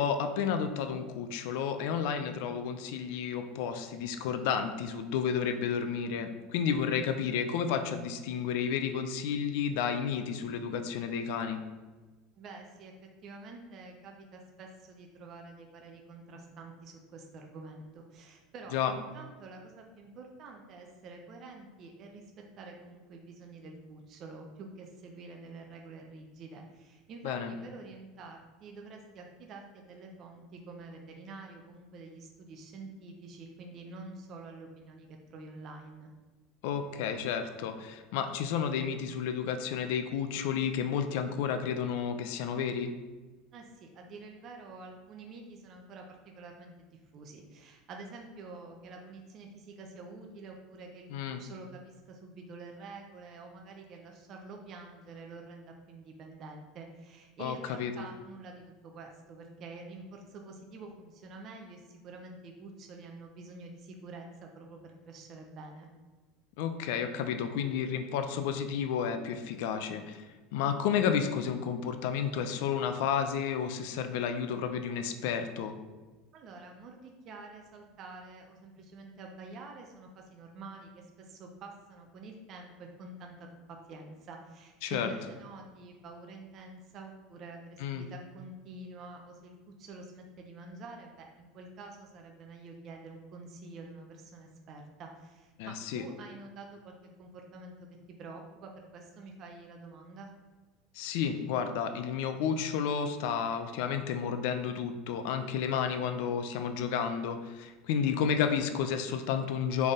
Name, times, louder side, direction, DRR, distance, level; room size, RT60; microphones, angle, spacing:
voice 1, 0.0-11.6 18.7-18.9 27.2-27.5 36.6-42.9 51.1-51.4 57.4-58.1 66.6-70.2 70.5-75.8 84.8-85.1 87.8-88.0 95.6-96.0 100.9-109.9, left 7 dB, 65° left, 8 dB, 0.4 m, -31 dB
voice 2, 12.4-12.9 13.2-22.2 22.6-36.1 43.5-46.1 46.3-51.1 51.4-65.9 76.3-83.5 83.9-97.7 98.2-100.3, right 3 dB, 35° right, 2 dB, 0.5 m, -48 dB
4.2 x 3.4 x 3.6 m, 1.2 s
cardioid pair, 160°, 0 cm